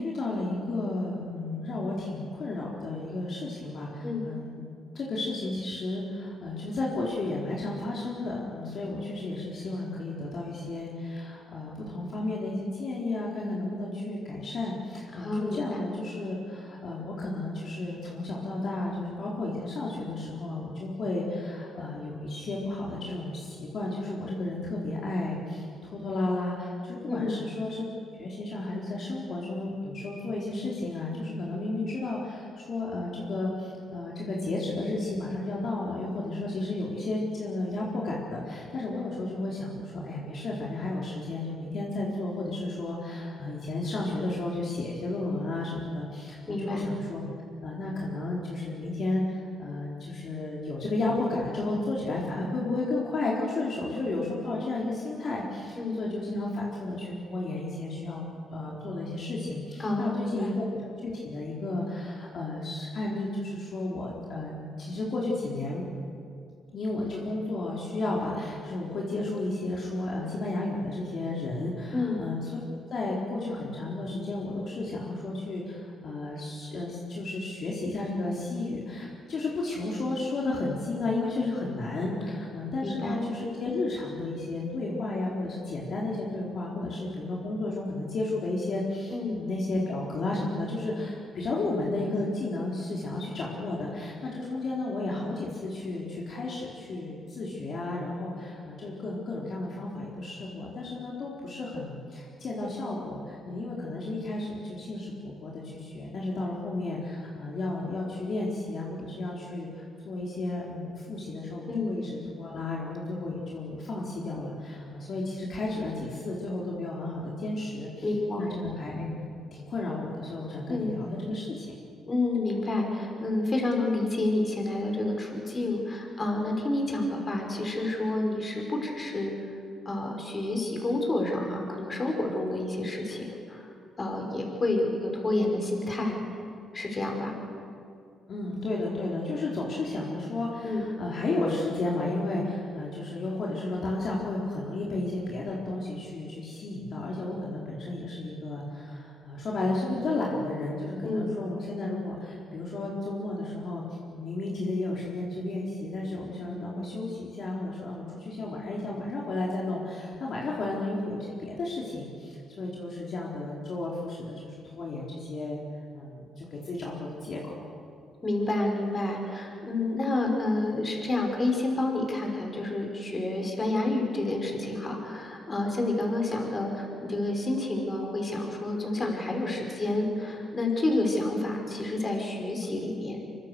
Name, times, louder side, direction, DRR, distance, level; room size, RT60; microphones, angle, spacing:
voice 1, 0.0-4.5 4.9-27.9 28.2-47.2 47.6-60.7 61.0-65.8 66.7-72.5 72.9-109.7 110.0-118.0 118.3-119.1 119.5-121.7 138.3-153.8 154.1-165.6 165.9-167.6, left 2 dB, 55° left, -4 dB, 4.2 m, -33 dB
voice 2, 15.1-15.8 27.1-27.4 46.5-46.9 55.8-55.9 59.8-60.5 71.9-72.2 82.8-83.2 89.1-89.4 111.7-111.9 118.0-118.5 120.7-120.9 122.1-129.3 129.9-133.7 134.0-136.2 136.7-137.4 140.6-140.9 151.0-151.3 168.2-183.2, left 2 dB, 30° left, 2 dB, 5.8 m, -29 dB
25.0 x 24.0 x 7.0 m, 2.4 s
cardioid pair, 90°, 0 cm